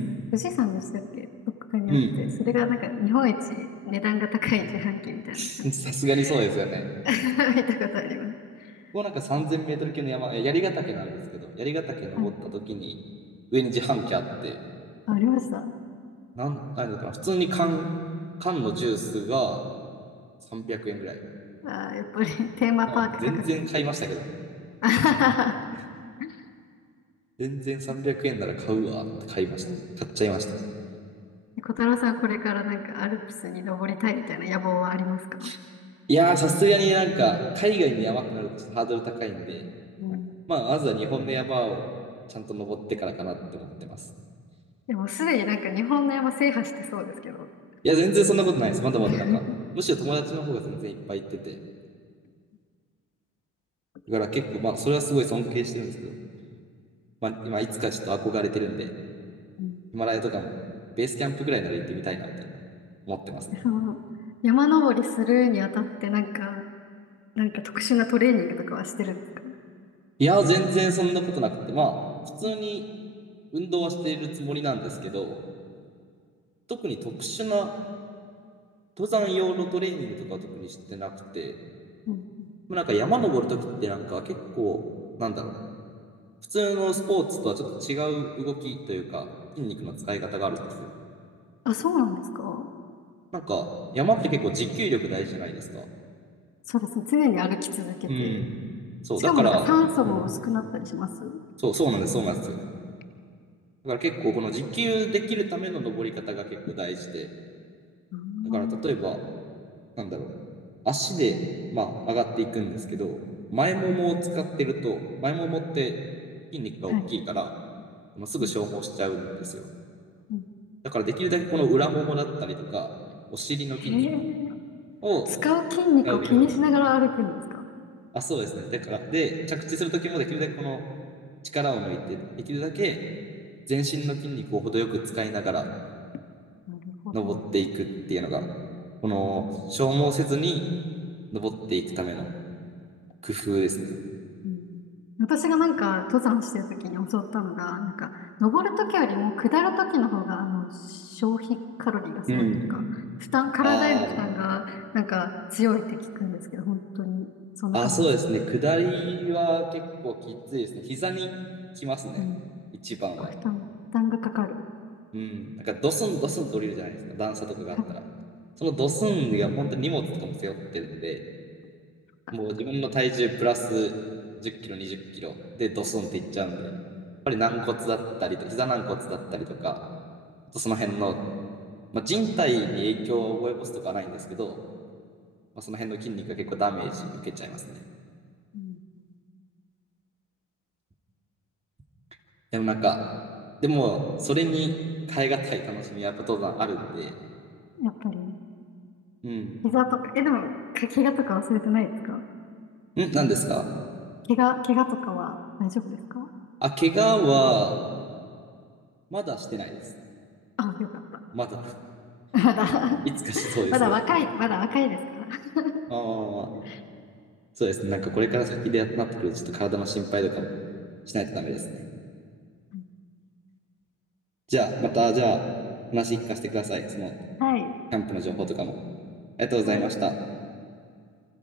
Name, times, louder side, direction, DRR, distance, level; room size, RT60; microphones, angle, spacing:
voice 1, 0.3-1.3 1.7-6.4 7.0-8.3 12.2-12.3 15.1-15.7 21.6-23.7 24.8-25.6 26.2-26.4 29.6-29.8 31.6-35.5 40.0-40.3 44.9-47.5 49.0-49.6 59.6-59.8 63.5-64.0 64.4-66.6 67.4-69.2 69.4-69.5 72.4-72.5 82.1-82.5 91.6-92.7 96.7-98.4 99.2-101.4 108.1-108.8 116.9-117.1 118.4-118.5 120.3-120.4 123.8-124.6 125.4-127.6 136.7-137.5 144.4-144.8 145.2-152.8 153.3-157.3 157.6-158.1 162.2-162.4 163.2-163.6 163.9-164.6 167.7-168.0 188.5-188.8 197.7-198.3 199.6-202.2 204.3-206.3 210.6-210.9 212.3-213.0 213.3-215.8 216.6-216.8 222.7-222.8 227.4-227.7 229.6-229.9, left 9 dB, 80° left, 7 dB, 1.5 m, -25 dB
voice 2, 5.3-6.9 8.9-12.9 13.5-14.6 16.4-17.9 18.4-19.6 20.5-21.2 22.9-24.3 27.4-29.6 30.0-30.5 35.4-35.6 36.1-39.6 40.5-41.8 42.3-43.7 47.8-49.3 49.7-51.6 54.1-56.1 57.2-58.9 59.9-60.5 61.0-62.4 63.1-63.6 70.2-71.9 72.4-72.8 73.5-75.4 76.7-77.7 79.0-81.5 82.7-84.8 85.2-85.5 86.5-89.3 89.6-90.9 93.3-93.7 93.9-95.9 98.1-98.6 99.0-99.7 100.0-100.2 101.6-102.6 103.8-107.3 108.4-109.2 110.0-110.3 110.8-111.4 111.7-113.2 113.5-115.9 116.5-117.5 118.2-119.7 120.8-122.9 123.3-124.1 125.0-125.3 126.0-126.6 128.1-130.8 131.5-132.2 132.5-133.0 133.7-135.6 137.1-138.5 139.0-140.6 141.3-142.3 143.2-143.9 152.3-152.6 153.6-154.2 157.7-161.3 161.8-162.2 162.8-163.3 165.1-167.8 168.6-171.2 172.3-173.9 174.4-176.7 177.3-179.8 180.5-181.2 181.9-184.6 185.6-187.8 192.5-193.0 193.6-194.7 195.1-197.1 199.2-199.6 203.0-203.6 206.6-207.8 209.1-209.8 211.3-211.7 213.2-213.9 215.9-216.5 217.6-220.5 221.1-221.8 224.5-225.4 225.9-227.1 227.9-228.7 229.4-230.1, right 2 dB, 20° right, 2 dB, 2.9 m, -27 dB
29.0 x 28.0 x 5.0 m, 2.1 s
cardioid pair, 90°, 30 cm